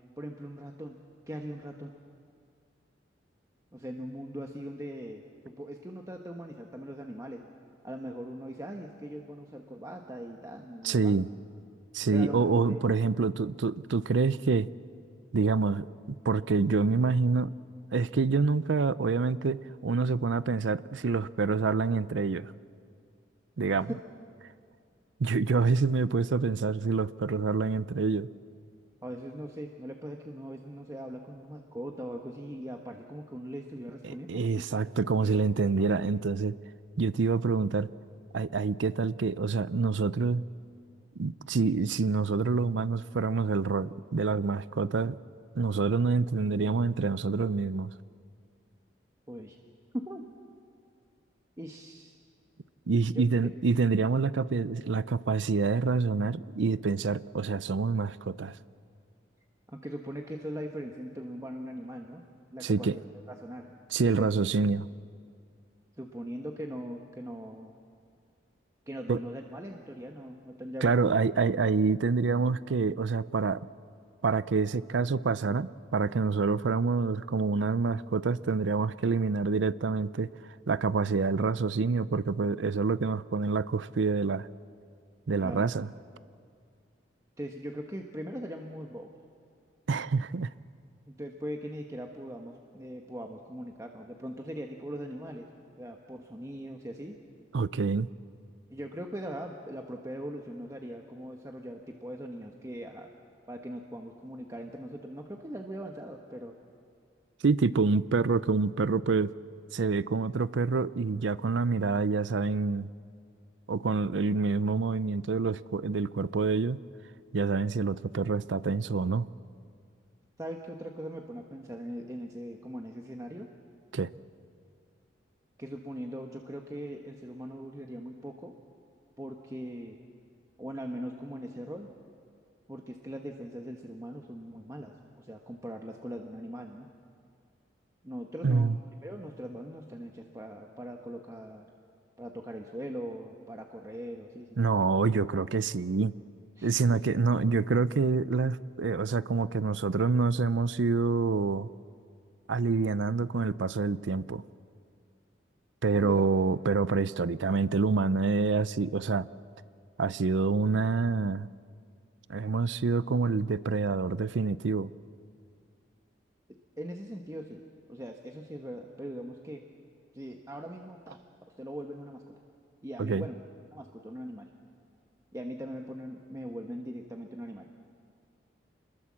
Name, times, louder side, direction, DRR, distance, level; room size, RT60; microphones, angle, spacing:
voice 1, 0.2-1.0 1.3-1.9 3.7-7.4 7.8-11.2 12.1-12.8 23.7-23.9 29.0-34.6 35.2-35.5 36.1-36.2 49.3-49.6 49.9-50.2 51.6-52.2 53.1-53.2 59.7-62.2 62.5-63.7 64.2-64.3 66.0-67.8 68.9-71.2 85.4-85.7 87.4-89.1 91.1-95.5 95.8-97.1 98.7-103.1 103.5-106.5 120.4-123.5 125.6-128.5 129.2-130.0 130.6-131.9 132.7-136.9 138.0-138.8 139.0-141.6 142.2-144.7 146.6-147.0 147.3-147.5 155.9-156.2 166.8-167.6 167.9-169.6 170.1-171.2 171.6-172.3 172.8-173.4 173.7-174.5 175.3-177.7, equal, 15° right, 2 dB, 1.1 m, -40 dB
voice 2, 10.8-11.3 11.9-14.7 15.3-17.5 17.9-22.5 23.6-23.9 25.2-28.3 34.0-36.6 37.0-37.9 38.3-40.4 41.2-45.2 45.6-47.9 52.9-58.6 62.6-62.9 63.9-64.9 69.1-69.2 70.8-73.7 74.2-80.3 80.7-84.5 85.3-85.9 89.9-90.5 97.5-98.1 107.4-109.3 109.7-112.9 113.7-116.8 117.3-119.3 123.9-124.1 138.4-138.8 144.6-146.1 146.6-151.7 152.5-154.4 155.8-159.3 160.0-161.5 162.3-164.9 173.0-173.2, right 4 dB, 80° right, 17 dB, 0.5 m, -27 dB
27.5 x 21.0 x 7.5 m, 2.3 s
head